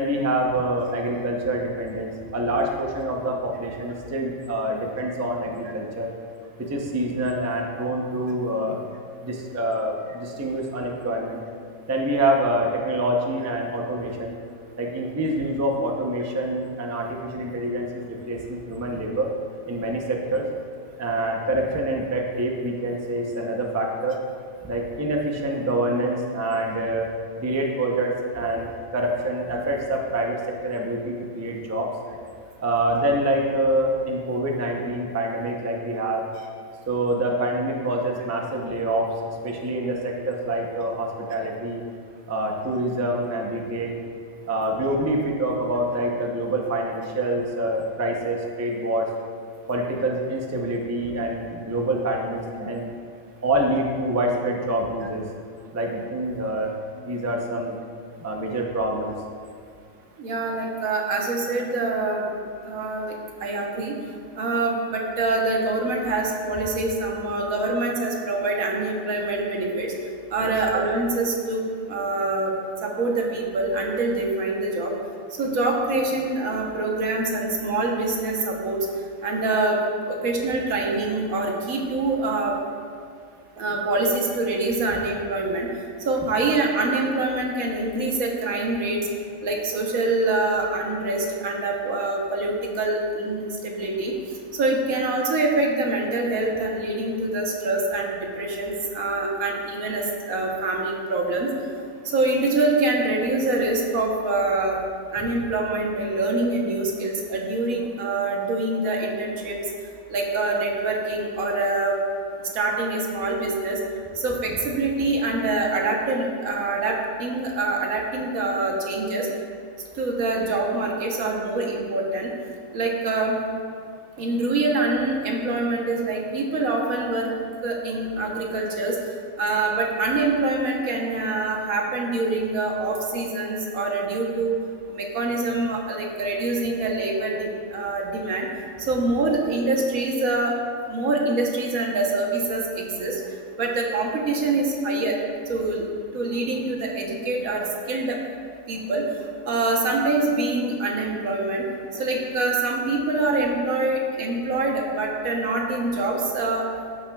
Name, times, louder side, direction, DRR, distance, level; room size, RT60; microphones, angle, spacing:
voice 1, 0.0-6.1 6.6-8.8 9.2-11.4 11.9-14.3 14.8-19.3 19.7-20.5 21.0-24.2 24.6-27.1 27.4-31.9 32.6-36.3 36.9-41.8 42.3-44.0 44.5-49.1 49.7-52.9 53.4-55.2 55.7-56.8 57.1-57.8 58.2-59.1 70.4-70.5, right 1 dB, 20° right, 1 dB, 0.4 m, -26 dB
voice 2, 60.2-62.3 62.6-63.1 63.4-64.0 64.3-69.9 70.3-71.6 71.9-72.5 72.8-74.9 75.4-78.9 79.2-79.8 80.1-82.6 83.6-85.7 86.0-89.1 89.4-94.1 94.5-101.5 102.1-104.8 105.1-109.6 110.1-112.0 112.5-113.8 114.2-119.3 120.0-122.3 122.7-123.4 124.2-127.3 127.6-129.0 129.4-134.6 134.9-138.5 138.9-140.5 140.9-143.2 143.6-145.2 145.5-145.8 146.1-148.2 148.7-149.0 149.4-151.7 151.9-156.7, right 2 dB, 90° right, 0 dB, 1.4 m, -25 dB
13.5 x 5.7 x 2.3 m, 2.1 s
omnidirectional pair, 1.4 m